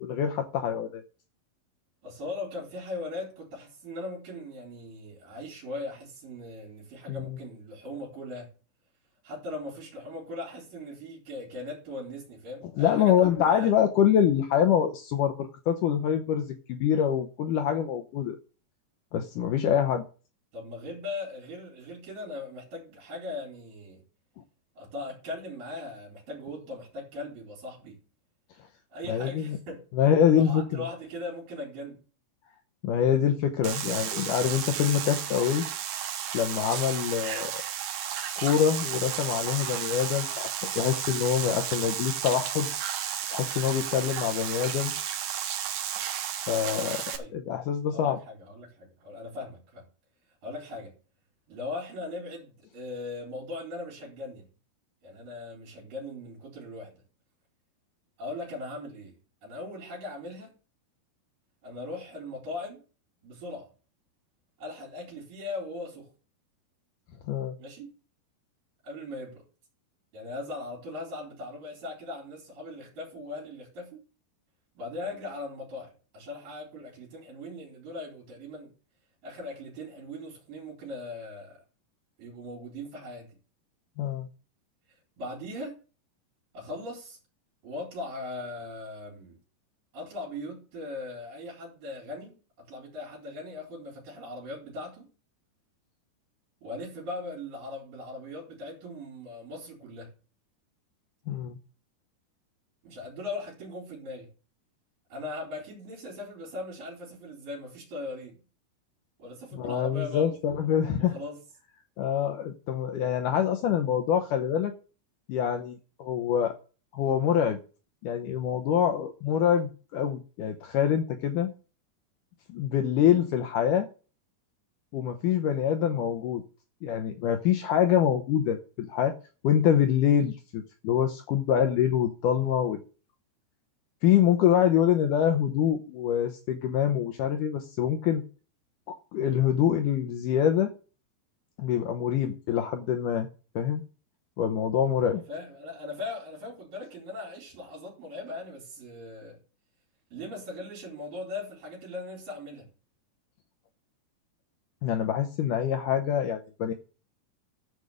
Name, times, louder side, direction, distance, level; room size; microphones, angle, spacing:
voice 1, 0.0-1.0 7.1-7.2 12.8-18.4 19.1-20.0 29.1-29.6 30.0-30.8 32.8-35.7 36.3-37.6 38.4-42.7 43.3-44.9 46.5-47.0 47.3-48.2 67.3-67.6 84.0-84.3 101.3-101.6 109.5-111.1 112.0-114.7 115.3-116.6 116.9-117.6 118.0-121.5 122.5-123.9 124.9-126.4 126.8-129.2 129.4-132.8 134.0-138.2 139.1-140.7 141.6-143.3 143.6-143.8 144.4-145.2 154.8-156.7, left 9 dB, 85° left, 1.8 m, -25 dB
voice 2, 2.0-8.5 9.2-13.7 20.5-24.0 24.8-28.0 28.9-29.9 30.3-32.0 47.1-47.3 47.9-49.8 50.4-50.9 51.5-54.5 55.0-56.9 58.2-59.2 59.4-60.5 61.6-62.8 63.2-63.7 64.6-66.1 67.6-67.9 68.8-69.4 70.1-74.0 74.8-78.7 79.2-81.6 82.2-83.4 85.2-85.8 86.5-87.2 87.6-89.4 89.9-95.1 96.6-100.1 102.8-104.3 105.1-108.4 109.2-110.4 111.0-111.4 145.1-149.4 150.1-152.7, left 2 dB, 55° right, 5.2 m, -39 dB
sound 1, 33.6-47.2, right 10 dB, 75° right, 3.1 m, -33 dB
13.0 x 5.0 x 6.8 m
omnidirectional pair, 4.8 m